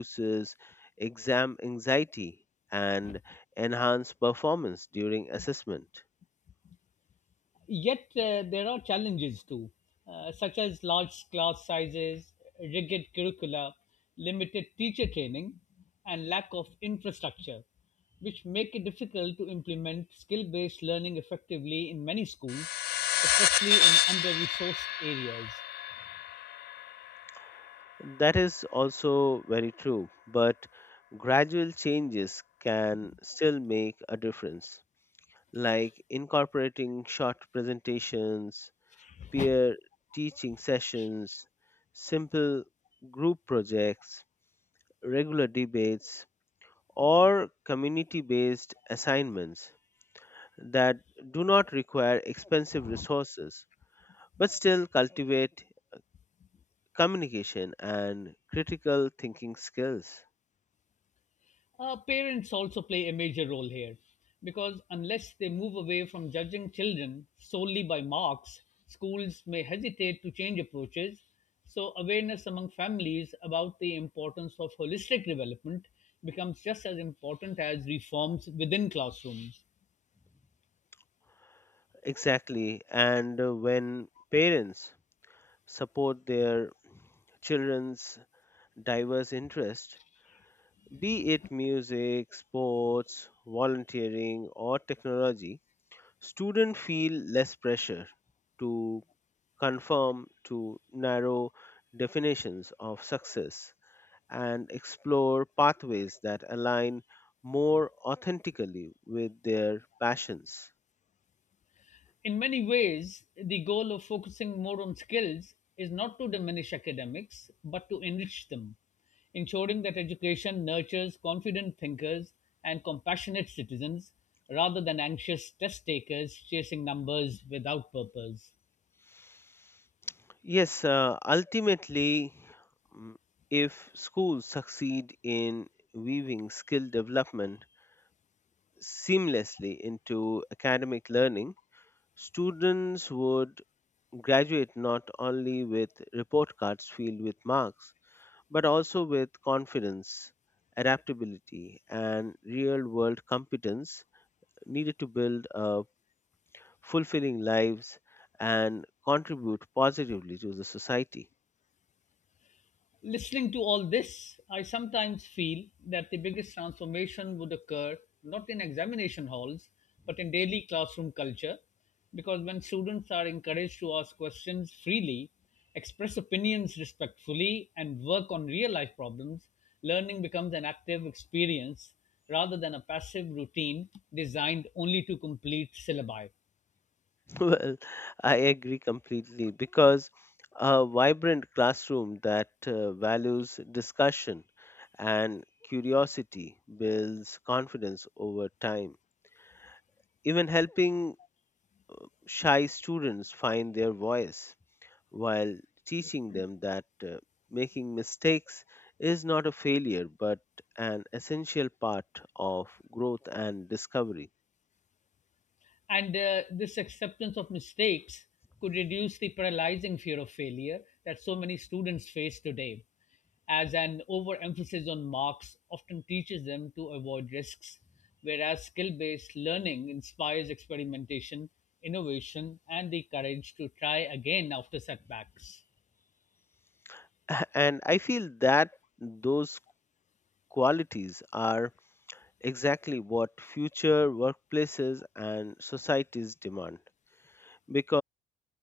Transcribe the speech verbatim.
reduces exam anxiety and enhance performance during assessment. Yet uh, there are challenges too, uh, such as large class sizes, rigid curricula, limited teacher training, and lack of infrastructure, which make it difficult to implement skill based learning effectively in many schools, especially in under resourced areas. That is also very true, but gradual changes can still make a difference, like incorporating short presentations, peer teaching sessions, simple group projects, regular debates, or community based assignments that do not require expensive resources but still cultivate communication and critical thinking skills. Uh, parents also play a major role here because unless they move away from judging children solely by marks, schools may hesitate to change approaches. So, awareness among families about the importance of holistic development becomes just as important as reforms within classrooms. Exactly. And uh, when parents support their children's diverse interests, be it music, sports, volunteering, or technology, students feel less pressure to conform to narrow definitions of success and explore pathways that align more authentically with their passions. In many ways, the goal of focusing more on skills is not to diminish academics, but to enrich them, ensuring that education nurtures confident thinkers and compassionate citizens rather than anxious test takers chasing numbers without purpose. Yes, uh, ultimately, mm, if schools succeed in weaving skill development seamlessly into academic learning, students would graduate not only with report cards filled with marks, but also with confidence, adaptability, and real world competence needed to build a fulfilling lives and contribute positively to the society. Listening to all this, I sometimes feel that the biggest transformation would occur not in examination halls, but in daily classroom culture. Because when students are encouraged to ask questions freely, express opinions respectfully, and work on real life problems, learning becomes an active experience rather than a passive routine designed only to complete syllabi. Well, I agree completely because a vibrant classroom that uh, values discussion and curiosity builds confidence over time, even helping shy students find their voice while teaching them that uh, making mistakes is not a failure but an essential part of growth and discovery. And uh, this acceptance of mistakes could reduce the paralyzing fear of failure that so many students face today, as an overemphasis on marks often teaches them to avoid risks, whereas skill based learning inspires experimentation, innovation, and the courage to try again after setbacks. And I feel that those qualities are exactly what future workplaces and societies demand because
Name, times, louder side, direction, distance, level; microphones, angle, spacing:
voice 1, 0.0-2.3 2.7-5.8 27.4-27.5 28.0-34.8 35.5-38.7 39.3-39.8 40.1-41.4 42.0-42.6 43.0-44.2 45.0-46.2 47.0-49.7 50.3-53.6 54.4-55.5 56.9-60.2 82.0-84.1 84.3-84.9 85.7-86.7 87.4-88.2 88.9-90.0 90.9-94.8 95.0-95.6 96.2-98.1 98.6-99.0 99.6-103.7 104.3-107.0 107.4-110.7 129.1-129.4 130.4-132.6 132.9-133.2 133.5-135.7 135.9-137.6 138.8-141.5 142.2-143.5 144.1-145.9 146.1-147.9 148.2-150.3 150.8-154.0 154.7-155.8 156.5-158.0 158.4-161.2 187.3-190.1 190.5-195.4 195.7-198.9 199.6-199.8 200.2-201.2 202.3-204.5 205.1-205.6 205.9-207.2 207.5-210.4 210.8-214.3 236.9-237.0 237.3-238.7 239.0-239.6 240.6-241.7 242.1-246.8 247.4-248.0, left 3 dB, 15° left, 1.9 m, -30 dB
voice 2, 7.7-9.7 10.1-12.2 12.6-13.7 14.2-15.6 16.1-17.6 18.2-22.8 23.2-25.6 39.0-39.5 40.9-41.0 52.8-53.0 61.8-64.0 64.4-68.6 69.0-71.2 71.8-75.8 76.2-79.6 111.9-112.0 112.2-115.5 115.8-118.7 119.3-122.3 122.6-124.1 124.5-128.5 163.0-169.7 170.1-171.6 172.1-175.3 175.7-179.4 179.8-181.9 182.3-186.3 206.3-206.4 215.9-218.2 218.6-222.8 223.5-227.8 228.2-231.5 231.8-235.6, left 8 dB, 45° left, 1.9 m, -34 dB
sound 1, 22.5-27.4, left 14 dB, 70° left, 2.6 m, -28 dB
cardioid pair, 110°, 17 cm